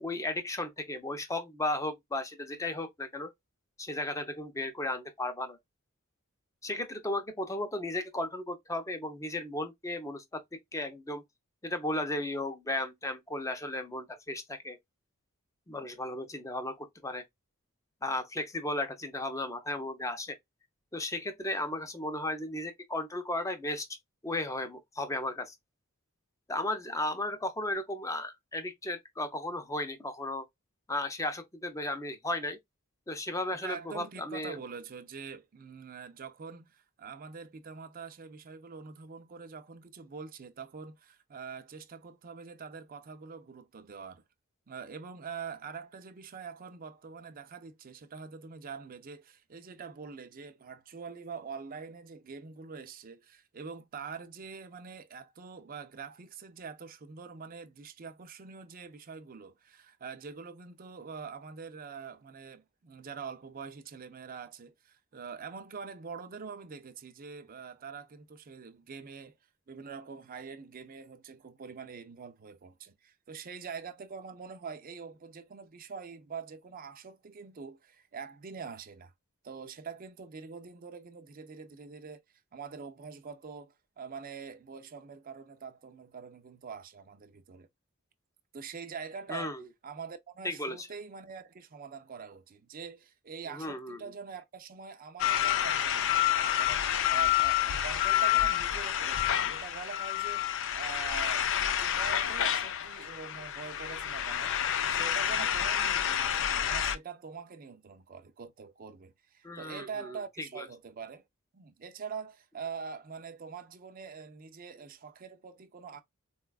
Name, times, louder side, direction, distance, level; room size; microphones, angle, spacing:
voice 1, 0.0-3.3 3.8-5.6 6.6-11.2 11.6-14.8 15.7-17.2 18.0-20.4 20.9-23.9 24.2-25.5 26.5-30.5 30.9-32.6 33.1-34.6 89.3-89.6 90.4-90.9 93.5-94.0 109.4-110.7, left 1 dB, 15° left, 0.6 m, -35 dB
voice 2, 33.6-44.2 44.7-69.4 69.7-79.1 79.4-82.2 82.5-87.7 88.5-111.3 111.5-116.0, right 5 dB, 40° right, 0.5 m, -44 dB
sound 1, 95.2-106.9, left 10 dB, 60° left, 0.4 m, -29 dB
4.1 x 2.2 x 2.2 m
head